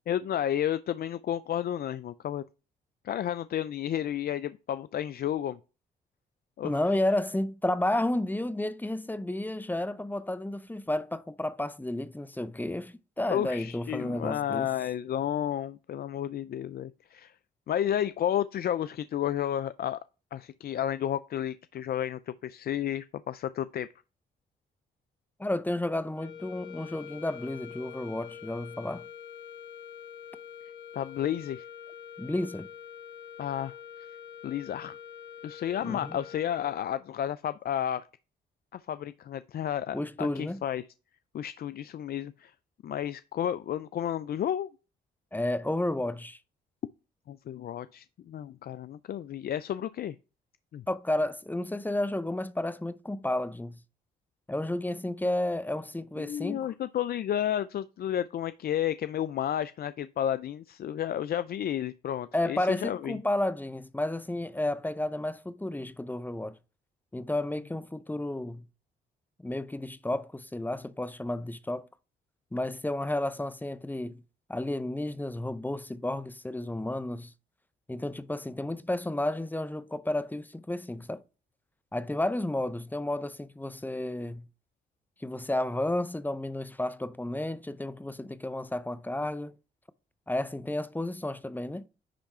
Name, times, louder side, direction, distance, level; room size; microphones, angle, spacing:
voice 1, 0.1-2.5 3.0-5.6 6.6-6.7 13.3-17.3 17.7-20.0 20.3-23.9 30.9-31.6 33.4-33.7 34.4-35.0 35.4-38.1 38.7-40.8 41.3-42.5 42.8-44.7 47.3-50.2 50.7-50.8 56.2-63.2, left 10 dB, 55° left, 0.4 m, -32 dB
voice 2, 6.6-14.7 25.4-29.0 32.2-32.7 35.8-36.2 39.9-40.6 45.3-46.4 50.9-53.8 54.5-56.7 62.3-66.6 67.1-68.7 69.4-71.9 72.5-74.2 74.5-77.3 77.9-81.2 81.9-84.5 85.2-89.5 90.3-91.8, left 1 dB, 10° left, 0.6 m, -32 dB
sound 1, 26.1-37.0, left 9 dB, 70° left, 1.5 m, -45 dB
10.0 x 3.5 x 4.3 m
supercardioid pair, 55°, 19 cm